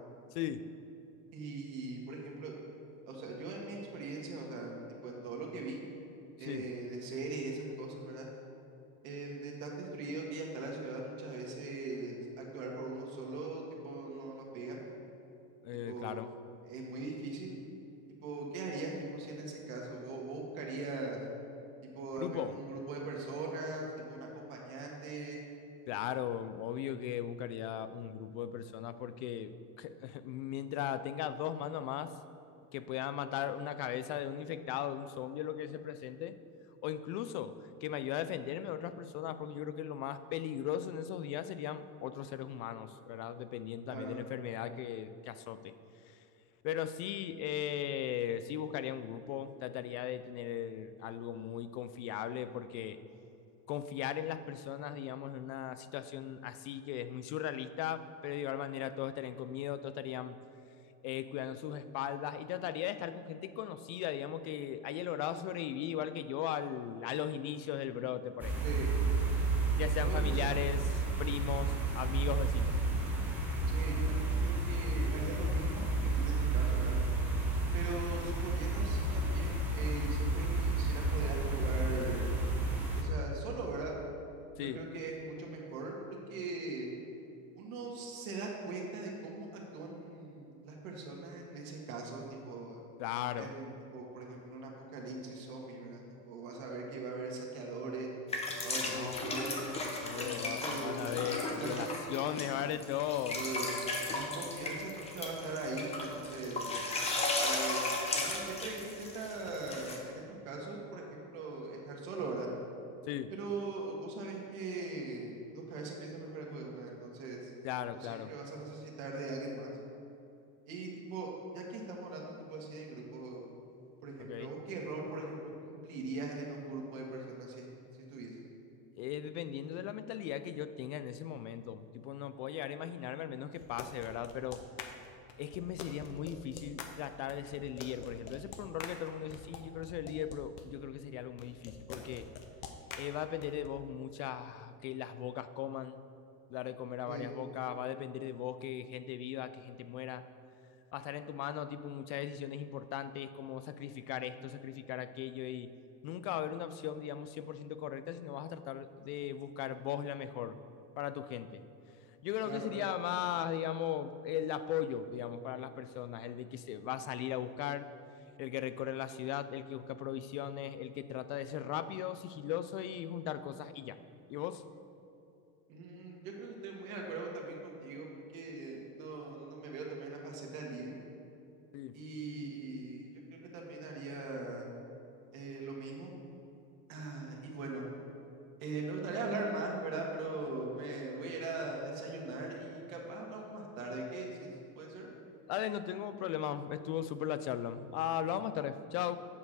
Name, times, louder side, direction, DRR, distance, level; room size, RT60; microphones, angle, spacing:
voice 1, 0.3-0.6 6.4-6.7 15.6-16.3 22.1-22.5 25.9-29.5 29.8-32.1 32.7-36.3 36.8-37.5 37.8-45.7 46.1-46.2 46.6-53.0 53.7-60.4 61.0-68.6 69.8-72.7 84.6-84.8 93.0-93.5 98.9-99.4 100.0-103.4 113.1-113.3 117.6-118.3 124.2-124.5 129.0-134.6 135.4-142.3 143.0-146.0 146.5-150.2 150.9-155.7 156.0-160.6 161.0-161.6 162.2-167.9 168.4-174.0 174.3-174.6 181.7-182.0 195.5-199.2, left 11 dB, 55° left, 13 dB, 0.4 m, -38 dB
voice 2, 1.3-2.5 3.1-5.8 6.4-8.3 9.0-14.8 15.9-16.2 16.6-17.5 18.2-21.2 21.9-25.4 43.9-44.2 68.6-68.9 70.0-70.5 73.7-75.9 76.1-77.0 77.7-82.4 83.0-83.9 84.6-86.9 87.6-92.8 93.4-98.1 98.6-99.6 100.1-101.2 101.6-102.3 103.3-103.7 104.1-106.7 107.4-107.8 108.1-112.5 113.3-117.5 118.0-119.7 120.7-123.4 124.0-127.7 127.9-128.4 147.1-147.3 162.4-162.7 175.7-181.0 181.9-184.7 185.3-186.1 186.9-187.9 188.6-195.1, right 3 dB, 80° right, -1 dB, 1.8 m, -41 dB
sound 1, 68.4-83.0, right 3 dB, 5° right, 1.0 m, -31 dB
sound 2, 98.3-110.0, left 2 dB, 15° left, 0.8 m, -36 dB
sound 3, 133.6-140.6 141.4-143.7, left 6 dB, 80° left, 0.9 m, -46 dB
8.3 x 4.6 x 6.5 m, 2.7 s
supercardioid pair, 145°, 40 cm